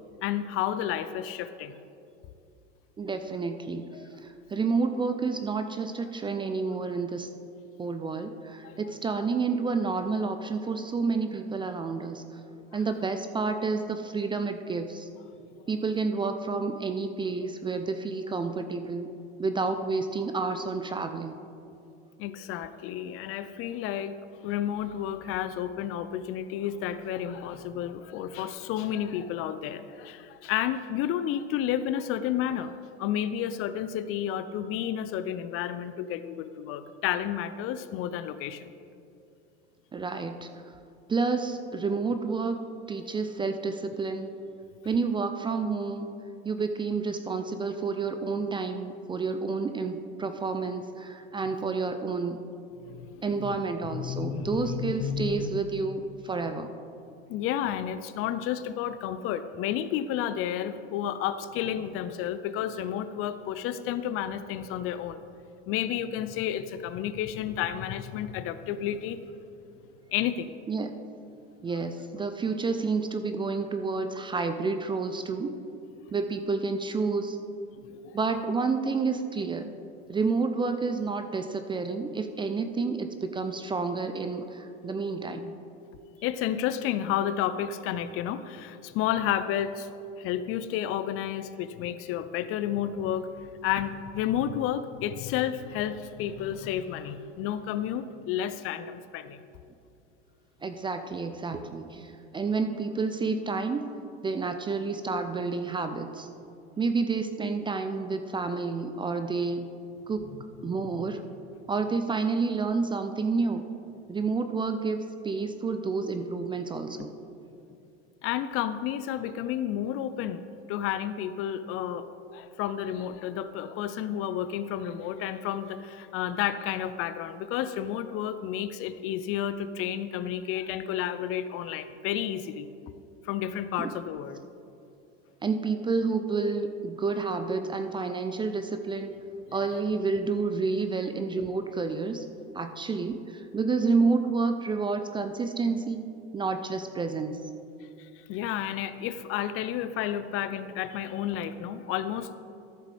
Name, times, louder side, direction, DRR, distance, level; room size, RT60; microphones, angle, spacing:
voice 1, 0.2-1.8 3.9-4.1 8.6-8.9 22.2-38.7 52.9-53.6 53.9-55.6 57.3-65.2 65.7-69.2 70.1-70.5 77.8-78.2 86.2-89.9 90.2-93.3 93.6-99.4 118.2-132.7 133.2-134.4 148.0-152.3, left 10 dB, 40° left, 12 dB, 0.5 m, -31 dB
voice 2, 3.0-3.8 4.2-7.3 7.8-12.2 12.7-15.1 15.7-19.1 19.4-21.4 39.9-40.6 41.1-44.3 44.8-46.1 46.4-52.4 53.2-56.7 70.7-70.9 71.6-75.5 76.1-77.4 78.1-79.7 80.1-85.5 100.6-103.9 104.2-106.3 106.8-109.7 110.1-110.2 110.6-111.2 111.7-113.6 114.1-117.1 133.8-133.9 135.4-139.1 139.5-142.3 142.5-147.4, right 4 dB, 15° right, 8 dB, 0.4 m, -29 dB
13.5 x 7.3 x 3.4 m, 2.6 s
hypercardioid pair, 95°, 34 cm